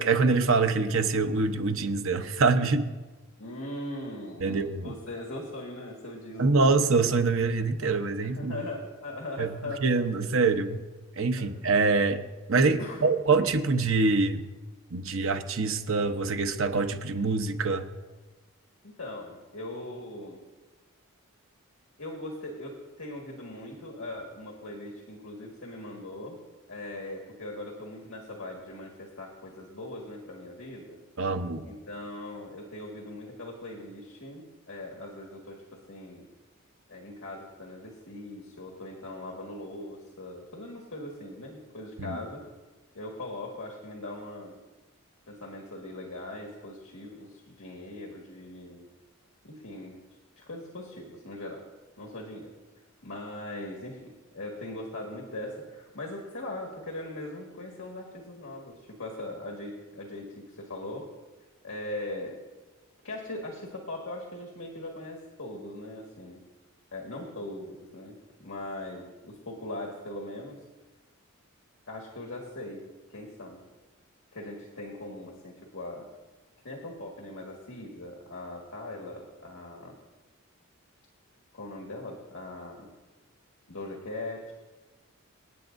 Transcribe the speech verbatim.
É quando ele fala que ele quer ser o, o jeans dela, sabe? Ele, Você, é seu sonho, né? Seu jeans. nossa, é o sonho da minha vida inteira, mas enfim. É porque, sério. Enfim. É, mas aí, qual, qual tipo de, de artista você quer escutar? Qual tipo de música? Então, eu eu gostei, eu tenho ouvido muito ah, uma playlist que inclusive você me mandou, é, porque agora eu tô muito nessa vibe de manifestar coisas boas, né, pra minha vida. Amo. Então, eu tenho ouvido muito aquela playlist. É, às vezes eu tô, tipo assim, é, em casa fazendo exercício, ou tô então lavando louça, fazendo umas coisas assim, né? Coisas de Hum. casa. Eu coloco, acho que me dá uma, pensamentos ali legais, positivos, de dinheiro, de, enfim, de coisas positivas, no geral. Não só dinheiro. Mas, enfim, eu tenho gostado muito dessa. Mas eu, sei lá, eu tô querendo mesmo conhecer uns artistas novos. Tipo essa, a J, a J T que você falou. É, porque arti- artista pop eu acho que a gente meio que já conhece todos, né? Assim, é, não todos, né? Mas os populares, pelo menos, acho que eu já sei quem são. Que a gente tem em comum, assim, tipo a. Que nem é tão pop, né? Mas a Cisa, a Tyla, a. Qual o nome dela? A Doja Cat.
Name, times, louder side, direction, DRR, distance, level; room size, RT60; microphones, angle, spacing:
voice 1, 0.0-2.9 4.4-4.9 6.4-8.6 9.4-9.5 9.8-10.8 11.2-12.2 12.5-14.4 14.9-17.9 31.2-31.6 42.0-42.2, right 3 dB, 65° right, 7 dB, 0.9 m, -25 dB
voice 2, 3.4-6.8 7.8-8.0 8.3-10.3 11.4-11.5 12.8-13.0 15.1-15.2 18.8-20.4 22.0-26.4 26.7-31.0 31.6-35.6 35.9-36.3 36.9-42.4 42.9-44.6 45.3-48.9 49.4-49.9 50.4-51.6 52.0-52.5 53.0-61.1 61.6-62.3 63.0-66.4 66.9-70.6 71.9-72.8 73.1-73.6 74.3-76.1 76.6-79.9 81.5-82.9 83.7-84.5, left 1 dB, 70° left, -2 dB, 1.8 m, -40 dB
25.5 x 9.3 x 2.6 m, 1.2 s
head